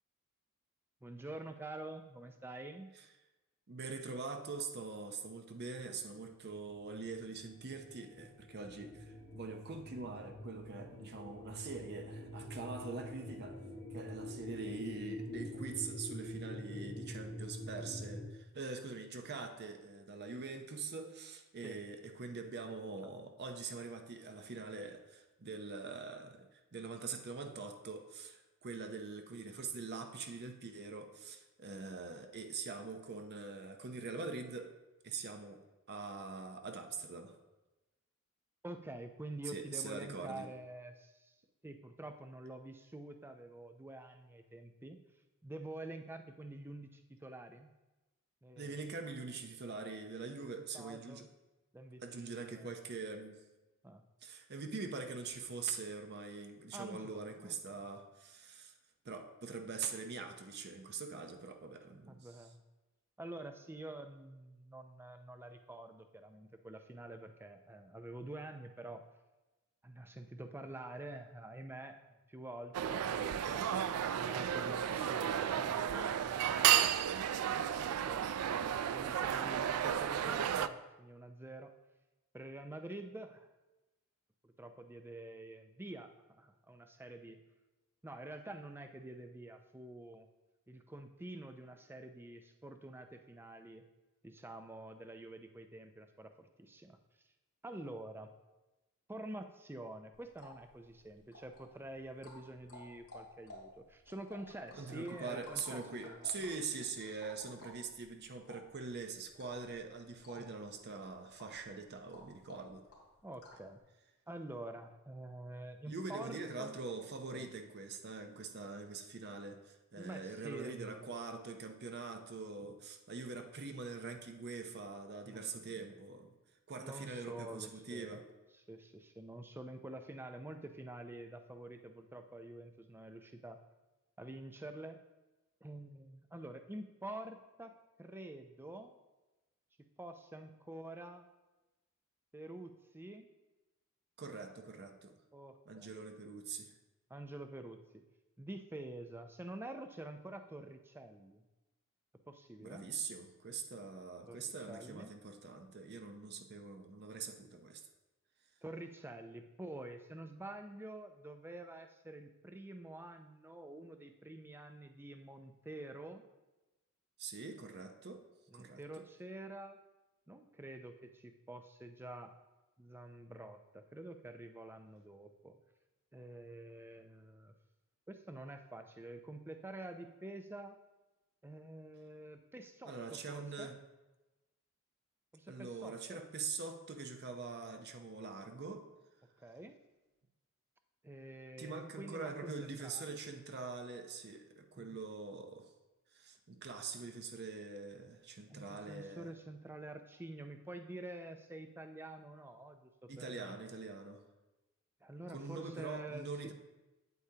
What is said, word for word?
Buongiorno caro, come stai? Ben ritrovato, sto, sto molto bene, sono molto lieto di sentirti eh, perché oggi voglio continuare quello che è, diciamo, una serie acclamata dalla critica, che è la serie dei, dei quiz sulle finali di Champions perse, eh, scusami, giocate eh, dalla Juventus Sì, e, e quindi abbiamo, oggi siamo arrivati alla finale del, del novantasette novantotto, quella del, come dire, forse dell'apice di Del Piero eh, e siamo con, eh, con il Real Madrid e siamo a- ad Amsterdam. ok, quindi io ti Se, se devo la ricordi. elencare, sì, purtroppo non l'ho vissuta, avevo due anni ai tempi, devo elencarti quindi gli undici titolari. Devi Eh, elencarmi gli unici titolari della Juve, se vuoi aggiungere, risultato, l'M V P, aggiungere anche qualche ah. M V P mi pare che non ci fosse ormai, Ah, diciamo non ci allora, in fosse, ok. questa... Però potrebbe essere Mijatovic in questo caso, però vabbè. Vabbè. Allora sì, io mh, non, non la ricordo chiaramente quella finale perché eh, avevo due anni, però ne ho sentito parlare, eh, ahimè, più volte e insomma quello che succede. Ovviamente la mia preferita di sempre, quindi uno a zero per il Real Madrid. Purtroppo diede via a una serie di... No, in realtà non è che diede via, fu il continuo di una serie di sfortunate finali, diciamo, della Juve di quei tempi, una squadra fortissima. Allora, formazione. Questa non è così semplice, potrei aver bisogno di qualche aiuto. Sono Non ti concessi? È preoccupare, sono qui. concesso? Sì, sì, sì, eh, sono previsti, diciamo, per quelle squadre al di fuori della nostra fascia d'età, oh, mi ricordo. Ok. Allora, eh, in Juve, devo dire, tra porta? l'altro, favorita in questa, eh, in questa, in questa finale. Eh, Beh, il Real sì, è Madrid era vero. quarto in campionato, la Juve era prima nel ranking UEFA da diverso tempo, quarta Non finale europea solo, consecutiva. sì, sì, sì, sì, non solo in quella finale, molte finali da favorite purtroppo la Juventus non è riuscita a vincerle. Eh, Allora, in porta credo ci fosse ancora Peruzzi. Corretto, corretto. Ok, Angelone Peruzzi. Angelo Peruzzi. Difesa, se non erro c'era ancora Torricelli, è possibile? Bravissimo, questa, questa è una Torricelli. chiamata importante. Io non, non sapevo, non avrei saputo questa. Torricelli, poi se non sbaglio doveva essere il primo anno, o uno dei primi anni di Montero. Sì, corretto, Montero corretto. c'era, non credo che ci fosse già Zambrotta, credo che arrivò l'anno dopo. Eh, Questo non è facile, completare la difesa, eh, Allora, Pessotto c'è un... forse? Forse Allora, c'era Pessotto? Pessotto che giocava, diciamo, largo. Ok. Ti Eh, manca quindi ancora manca un proprio il difensore centrale. centrale, sì, quello... Un classico difensore Un difensore centrale centrale Arcigno, mi puoi dire se è italiano o no, giusto italiano, per... italiano. Allora Con un nome però forse non, it- sì.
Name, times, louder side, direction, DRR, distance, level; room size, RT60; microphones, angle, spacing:
voice 1, 1.0-2.9 21.6-21.8 23.0-23.2 38.6-41.3 41.6-45.0 45.4-47.7 48.4-48.8 50.4-51.3 51.7-52.7 53.8-54.0 56.7-57.8 62.1-62.6 63.2-69.0 69.8-73.7 74.2-77.0 77.5-78.4 78.9-81.7 82.3-83.5 84.4-87.4 88.0-90.3 90.7-93.8 94.2-97.0 97.6-98.3 99.1-106.5 110.4-110.6 113.2-113.8 114.3-116.8 117.3-117.5 120.0-121.1 125.3-125.7 126.8-128.2 128.7-133.6 134.2-135.0 135.6-139.0 140.0-141.3 142.3-143.3 145.3-145.9 147.1-148.0 148.4-151.4 152.3-152.9 154.3-155.1 158.6-166.3 168.5-169.8 170.3-172.3 172.8-175.6 176.1-177.5 178.1-180.8 181.4-183.8 185.3-186.2 189.4-189.8 191.0-193.2 194.8-194.9 198.5-203.6 205.0-206.5, right 1 dB, 10° right, 7 dB, 0.4 m, -48 dB
voice 2, 3.7-13.6 13.9-34.7 35.0-37.4 39.4-40.5 48.6-51.3 52.0-53.4 54.2-58.7 59.0-62.4 104.7-112.8 115.8-126.3 126.7-128.3 144.2-145.1 145.7-146.7 152.6-157.8 167.2-168.2 168.5-168.8 182.8-183.8 185.5-188.9 191.6-195.7 196.1-199.3 203.1-204.2 205.3-206.5, right 4 dB, 50° right, 6 dB, 0.7 m, -44 dB
sound 1, 6.3-18.3, left 1 dB, 20° left, 1.0 m, -46 dB
sound 2, 72.7-80.7, right 9 dB, 85° right, 0.3 m, -33 dB
sound 3, 100.1-113.7, left 1 dB, 85° left, 2.6 m, -56 dB
8.6 x 8.1 x 2.8 m, 1.1 s
head